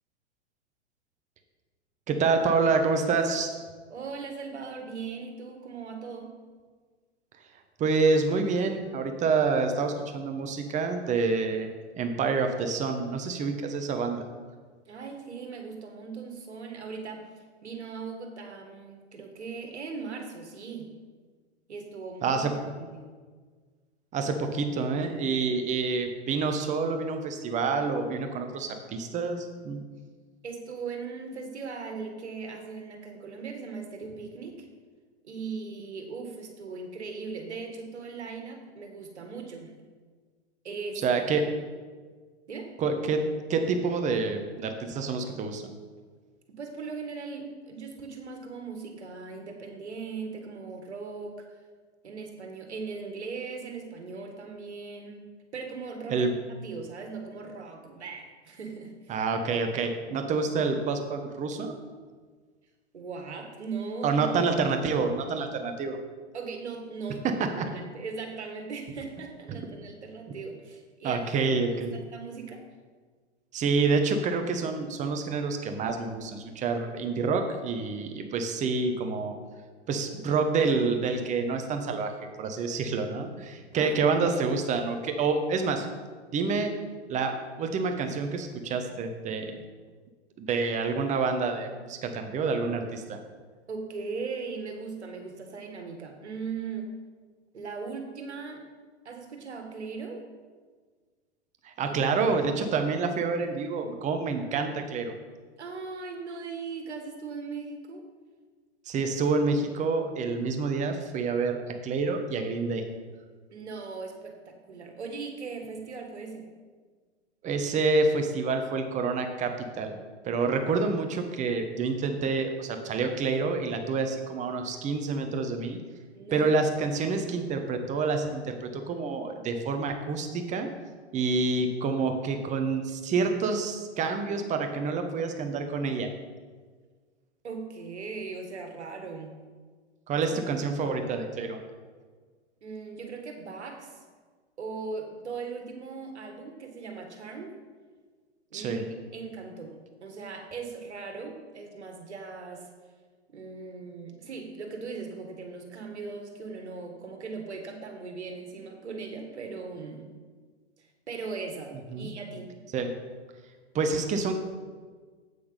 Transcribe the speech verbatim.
¿Qué tal, Paula? ¿Cómo estás? Hola Salvador, bien, ¿y tú? ¿Cómo va todo? Pues muy bien. Ahorita estaba escuchando música de Empire of the Sun. No sé si ubicas esa banda. Ay, sí, me gustó un montón son. Ahorita vino a Bogotá, mm, creo que en marzo, sí, y estuvo Ah, muy Hace, bien. hace poquito, ¿eh? ¿Y, y vino solo, vino a un festival o vino con otros artistas? Mm. Estuvo en un festival que hacen acá en Colombia que se llama Stereo Picnic y uff, estuvo increíble. De hecho, todo el lineup me gusta mucho. Eh, O sea, estuvo, ¿qué, dime. cu- qué, qué tipo de, de artistas son los que te gustan? Pues por lo general yo escucho más como música independiente, como rock, en español, en inglés, en español también, pero como rock El... alternativo, ¿sabes? No como rock, bah. Ah, ok, ok. ¿No te gusta el post-punk ruso? What? O No. no tan alternativo, no tan alternativo. Ok, no, no, exactamente, exactamente. No tan alternativo. ¿Y a Ok, ti te ok. gusta esta música? Sí, de hecho creo que son, son los géneros que más me gustan escuchar, indie rock y, y pues sí, como pues rock del, del que no es tan salvaje, por así decirlo, ¿no? ¿Qué, qué bandas te gustan? O, qué, o es más, dime la última canción que escuchaste de, de alguna banda de música alternativa, de algún artista. Ok, me gusta, me gusta esa dinámica. Mm, la última, ¿has escuchado Cleiro? Ah, claro, de hecho también la fui a ver en vivo, cómo me encanta Clero. Ay, no digas, estuve en México. Sí, estuvo en México el mismo día, fui a ver a Cleiro y a Green Day. No, espectacular. Oye, ¿y qué festival fue ese? Ese festival fue el Corona Capital, pero recuerdo mucho que yo intenté, o sea, salió Cleiro y la tuve así como a unos quince metros de mí, pero No. las canciones que interpretó las interpretó como de forma acústica y como que con ciertos cambios para que no la pudieras cantar con ella. Ok, o sea, raro. ¿Cuál es tu canción favorita de Cleiro? Mm, yo creo que Bax o todo el último álbum que se llama Charm me Sí. encantó. O sea, es raro, es más jazz. Mm, sí, lo que tú dices, como que tiene unos cambios que uno no, como que no puede cantar muy bien encima con ella, pero, mm, pero esa. Ujú. ¿Y a ti? Sí. Pues es que son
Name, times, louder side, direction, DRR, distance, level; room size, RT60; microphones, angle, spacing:
voice 1, 2.1-3.5 7.8-11.7 12.0-14.2 22.2-22.5 24.1-29.8 40.9-41.4 42.8-43.2 43.5-45.7 56.1-56.3 59.1-61.8 64.0-66.0 67.6-67.7 71.0-71.9 73.5-79.4 79.9-82.1 82.4-85.9 86.3-86.7 87.1-89.6 90.4-93.2 101.6-105.1 108.9-112.8 117.4-120.0 120.2-125.8 126.3-130.7 131.1-136.1 140.1-141.6 148.5-148.8 161.9-162.1 162.7-162.9 163.7-164.3, right 4 dB, 20° right, 6 dB, 1.1 m, -28 dB
voice 2, 3.9-6.4 14.9-17.3 17.6-20.9 21.7-22.4 22.8-23.1 30.4-34.7 35.2-39.8 40.6-41.0 42.5-42.7 46.5-51.5 52.0-55.3 55.5-59.2 62.9-64.3 66.3-67.3 67.7-72.6 83.8-84.0 93.7-97.0 97.5-98.6 99.1-100.2 101.9-102.0 105.6-108.1 113.5-116.5 126.1-126.5 137.4-139.4 140.1-140.4 142.6-143.9 144.6-147.6 148.5-148.8 149.1-152.7 153.3-160.1 160.8-162.5, right 4 dB, 70° right, 4 dB, 1.9 m, -39 dB
8.3 x 8.3 x 5.2 m, 1.5 s
figure-of-eight pair, 110°, 35 cm